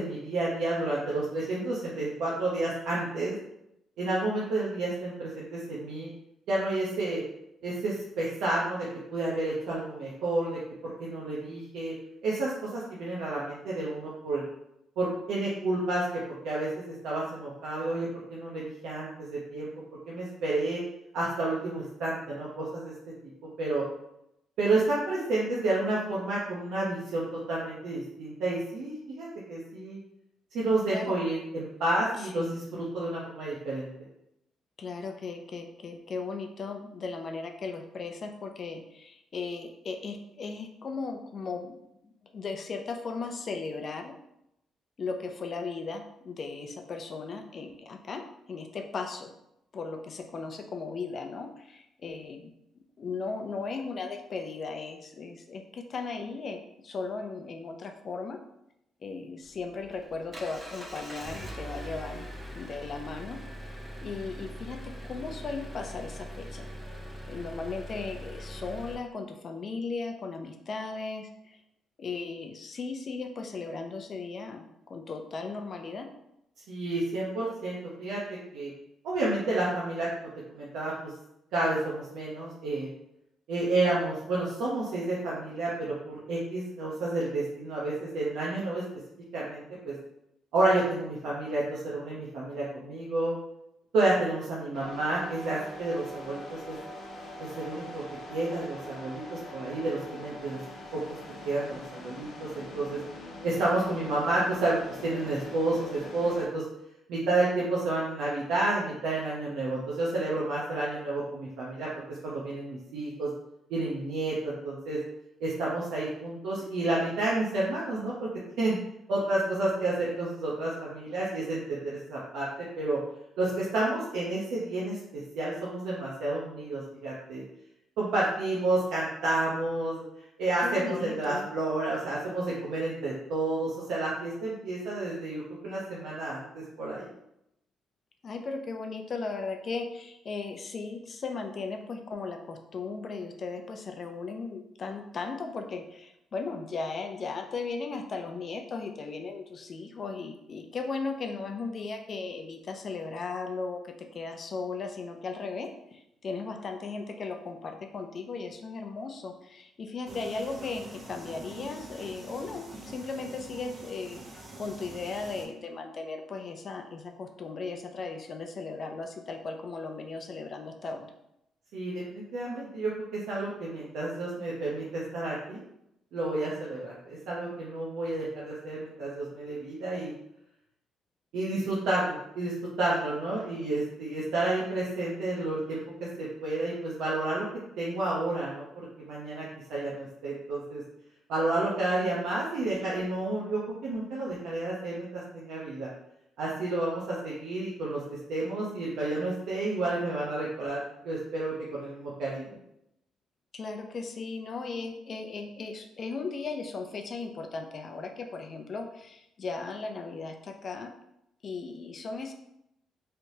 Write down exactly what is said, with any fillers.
de mi día a día durante los trescientos sesenta y cuatro días antes, en algún momento del día estén presentes en mí. Ya no hay ese ese s pesar, ¿no?, de que pude haber hecho algo mejor, de que por qué no le dije. Esas cosas que vienen a la mente de uno por por ene culpas, que porque a veces estabas enojado, oye, ¿por qué no le dije antes de tiempo? ¿Por qué me esperé hasta el último instante?, ¿no? Cosas de este tipo, pero pero están presentes de alguna forma con una visión totalmente distinta. Y sí, fíjate que sí sí los dejo Claro. ir en paz y los disfruto de una forma diferente. Claro, qué qué qué qué bonito de la manera que lo expresas, porque, eh, e es es como como, de cierta forma, celebrar lo que fue la vida de esa persona, eh, acá, en este paso por lo que se conoce como vida, ¿no? Eh, no no es una despedida, es es es que están ahí, eh, solo en en otra forma. Eh, siempre el recuerdo te va a acompañar y te va a llevar de la mano. Y y fíjate, ¿cómo suelen pasar esa fecha? Normalmente, ¿sola, con tu familia, con amistades? Eh, ¿sí sigues, pues, celebrando ese día con total normalidad? Sí, cien por ciento. Fíjate que, obviamente, la familia, como te comentaba, pues, cada vez somos menos. Eh, e éramos bueno, somos seis de familia, pero por equis causas del destino, a veces en año nuevo específicamente, pues, ahora yo tengo mi familia, entonces se reúne mi familia conmigo. Todavía tenemos a mi mamá, que es así que de los abuelitos es es el único que queda de los abuelitos por ahí, de los que de los pocos que quedan de los abuelitos. Entonces, estamos con mi mamá, que, o sea, pues, tienen esposos, esposas, entonces, mitad del tiempo se van en Navidad, mitad en Año Nuevo. Entonces, yo celebro más el Año Nuevo con mi familia, porque es cuando vienen mis hijos, viene mi nieto, entonces, estamos ahí juntos. Y la mitad de mis hermanos, ¿no?, porque tienen otras cosas que hacer con sus otras familias, y es entender esa parte, pero los que estamos en ese día en especial somos demasiado unidos, fíjate. Compartimos, cantamos, eh, Qué hacemos de la bonito. flor, o sea, hacemos de comer entre todos. O sea, la fiesta empieza desde, yo creo que una semana antes, por ahí. Ay, pero qué bonito, la verdad que, eh, sí se mantiene, pues, como la costumbre y ustedes, pues, se reúnen tan tanto porque, bueno, ya, eh, ya te vienen hasta los nietos y te vienen tus hijos, y y qué bueno que no es un día que evitas celebrarlo o que te quedas sola, sino que al revés, tienes bastante gente que lo comparte contigo y eso es hermoso. Y fíjate, ¿hay algo que que cambiarías, eh, o no? Simplemente sigues, eh, con tu idea de de mantener, pues, esa esa costumbre y esa tradición de celebrarlo así tal cual como lo han venido celebrando hasta ahora. Sí, definitivamente, yo creo que es algo que mientras Dios me permita estar aquí, lo voy a celebrar. Es algo que no voy a dejar de hacer mientras Dios me dé vida y y disfrutarlo, y disfrutarlo, ¿no? Y, este, y estar ahí presente en lo el tiempo que se pueda y, pues, valorar lo que tengo ahora, ¿no? Porque mañana quizá ya no esté. Entonces, valorarlo cada día más y dejar y no, yo creo que nunca lo dejaré de hacer mientras tenga vida. Así lo vamos a seguir y con los que estemos, y cuando yo no esté, igual me van a recordar, yo espero que con el mismo cariño. Claro que sí, ¿no? Y e e es es un día y son fechas importantes. Ahora que, por ejemplo, ya la Navidad está acá y son es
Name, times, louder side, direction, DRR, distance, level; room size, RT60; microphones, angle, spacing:
voice 1, 0.0-3.4 4.0-6.1 6.5-7.2 7.6-11.9 12.2-14.4 15.0-16.0 16.4-19.7 20.1-20.8 21.1-22.9 23.6-23.8 24.6-30.0 30.5-33.9 76.7-78.2 78.5-78.7 79.0-81.1 81.5-82.9 83.5-88.8 89.3-89.9 90.5-93.3 93.9-96.8 97.4-98.0 98.3-100.6 101.4-103.0 103.4-106.6 107.1-111.9 112.2-113.3 113.7-115.0 115.4-118.3 118.6-118.8 119.1-122.5 122.8-123.0 123.4-127.4 128.0-130.0 130.4-137.1 171.7-175.6 176.1-180.1 181.3-185.8 186.2-187.5 187.8-189.4 189.7-190.8 191.3-195.9 196.4-198.0 198.3-202.6, right 2 dB, 85° right, -6 dB, 0.7 m, -30 dB
voice 2, 30.9-31.2 32.2-32.8 34.8-44.1 45.0-48.2 48.5-49.3 49.7-52.5 53.0-58.4 59.0-62.3 62.5-63.4 64.0-66.7 67.3-71.6 72.0-76.1 130.6-131.5 138.2-171.1 203.5-210.9 211.4-212.3, left 4 dB, 50° left, 5 dB, 0.5 m, -37 dB
Engine, 59.4-69.0, equal, 15° right, 0.7 m, -42 dB
sound 1, 94.7-106.5, left 1 dB, 75° left, 0.9 m, -43 dB
sound 2, 160.1-165.4, right 2 dB, 45° right, 0.9 m, -45 dB
3.3 x 2.9 x 2.7 m, 0.82 s
cardioid pair, 90°, 0 cm